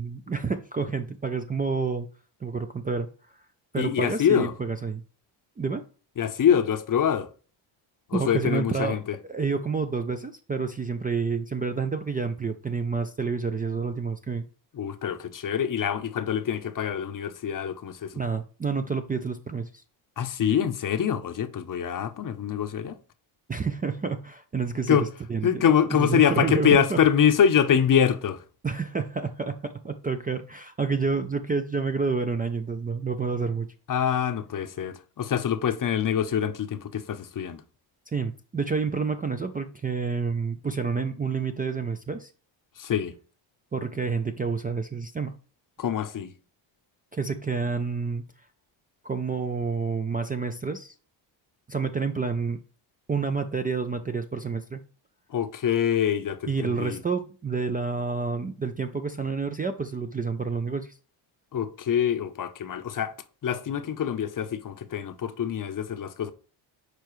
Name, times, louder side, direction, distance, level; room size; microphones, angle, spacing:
voice 1, 0.0-2.1 2.4-3.1 3.3-3.4 3.7-5.0 5.6-5.8 8.1-14.4 18.1-19.8 23.5-25.5 25.9-27.0 28.6-33.7 38.1-42.3 43.7-45.4 47.1-48.2 49.0-50.9 51.7-52.6 53.1-54.8 56.5-61.0, right 5 dB, 20° right, 0.4 m, -29 dB
voice 2, 3.8-4.5 6.2-7.3 8.1-9.2 14.7-18.1 20.2-23.0 24.9-25.1 25.4-28.4 33.9-37.6 42.8-43.1 45.8-46.3 55.3-57.0 61.5-63.1 63.4-66.3, left 8 dB, 40° left, 0.8 m, -25 dB
6.7 x 4.5 x 3.1 m
cardioid pair, 90°, 49 cm